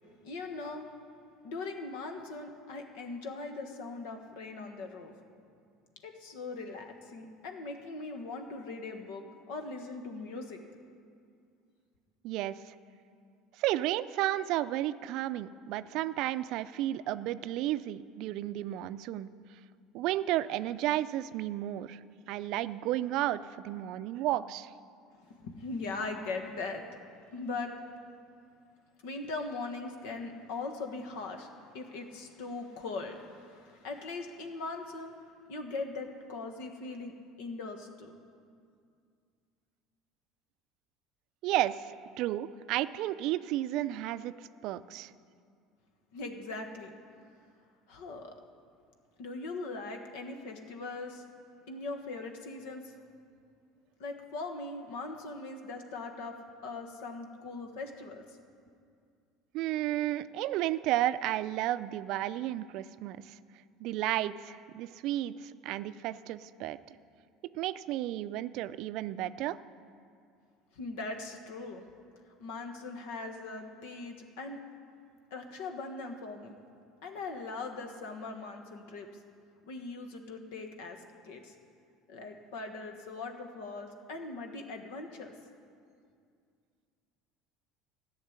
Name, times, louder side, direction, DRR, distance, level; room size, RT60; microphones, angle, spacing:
voice 1, 0.2-0.9 1.4-5.1 6.0-10.6 25.4-26.8 27.3-27.7 29.0-31.5 31.7-35.1 35.5-38.1 46.1-46.9 47.9-48.3 49.2-51.2 51.7-53.0 54.0-56.3 56.6-58.4 70.7-71.8 72.4-74.6 75.3-76.6 77.0-79.1 79.7-81.5 82.1-85.3, left 3 dB, 85° left, 4 dB, 1.4 m, -40 dB
voice 2, 12.2-12.6 13.6-19.3 19.9-22.0 22.3-24.7 41.4-44.3 44.6-45.1 59.5-63.3 63.8-66.8 67.5-69.6, right 14 dB, 60° right, 14 dB, 0.4 m, -32 dB
14.0 x 6.5 x 9.5 m, 2.3 s
cardioid pair, 130°, 0 cm